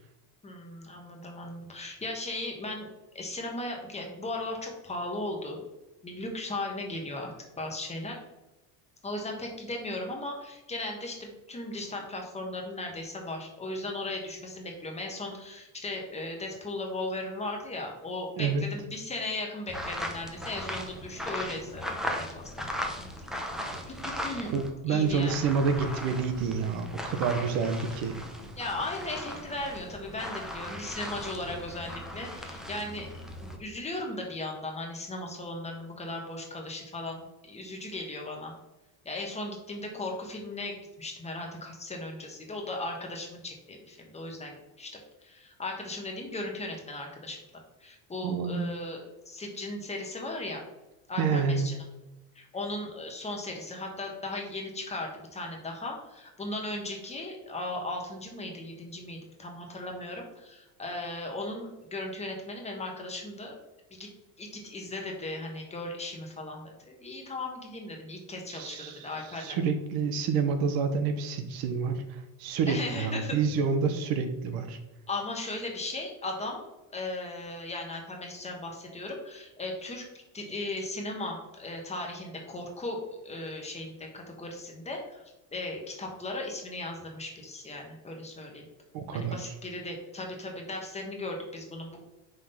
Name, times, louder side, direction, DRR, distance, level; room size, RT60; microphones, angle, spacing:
voice 1, 0.4-2.9 3.1-5.6 6.0-8.2 9.0-22.6 24.0-24.5 24.9-25.5 28.6-38.5 39.0-44.9 45.2-47.4 47.8-50.6 51.1-51.8 52.3-63.6 64.0-64.1 64.4-69.6 72.7-73.4 75.1-76.7 76.9-80.0 80.3-85.2 85.5-88.7 89.1-92.0, left 2 dB, 15° left, 1 dB, 1.2 m, -37 dB
sound 1, 19.7-24.7 25.0-33.6, equal, ahead, 0.7 m, -38 dB
voice 2, 24.5-28.2 48.2-48.6 51.2-51.7 68.5-69.1 69.4-74.8 88.9-89.5, right 5 dB, 60° right, 7 dB, 1.0 m, -28 dB
5.5 x 3.7 x 5.5 m, 0.99 s
cardioid pair, 140°, 39 cm